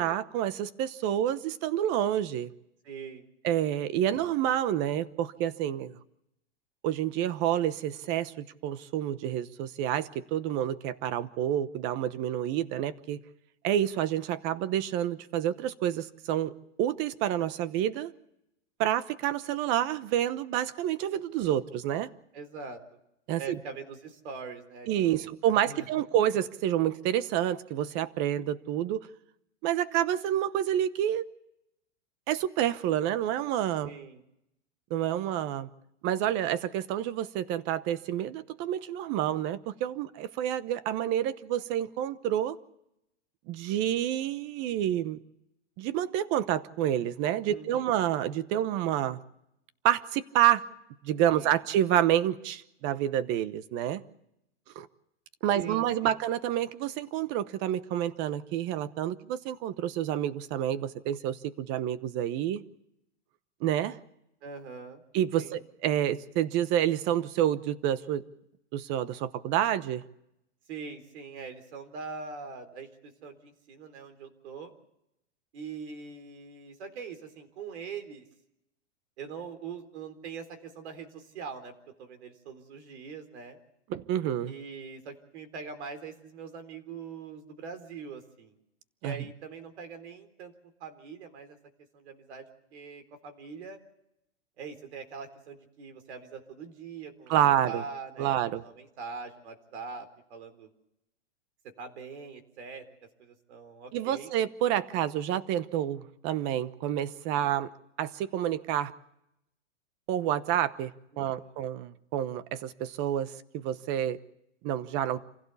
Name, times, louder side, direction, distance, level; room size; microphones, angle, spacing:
voice 1, 0.0-2.5 3.4-5.9 6.8-13.2 13.6-18.1 18.8-22.1 23.3-23.6 24.9-29.1 29.6-31.2 32.3-33.9 34.9-35.7 36.0-42.6 43.5-45.2 45.8-49.2 49.8-50.6 51.0-54.0 54.7-54.9 55.4-62.6 63.6-64.0 65.1-68.2 68.7-70.0 83.9-84.5 89.0-89.2 97.3-97.8 98.2-98.6 103.9-107.7 108.0-108.9 110.1-114.2 114.6-115.2, right 11 dB, 30° right, 1.0 m, -28 dB
voice 2, 2.8-3.3 4.1-4.3 22.3-23.0 23.4-25.3 25.6-25.9 33.8-34.2 47.5-48.0 51.3-51.6 55.5-56.2 64.4-65.0 65.4-65.6 70.7-74.7 75.5-78.2 79.2-83.6 84.4-88.6 89.0-90.5 90.8-91.6 91.9-93.8 94.6-97.3 97.7-100.7 101.8-102.8 103.2-104.3 111.1-111.5, right 5 dB, 65° right, 3.9 m, -43 dB
27.0 x 16.0 x 7.1 m
supercardioid pair, 155°, 36 cm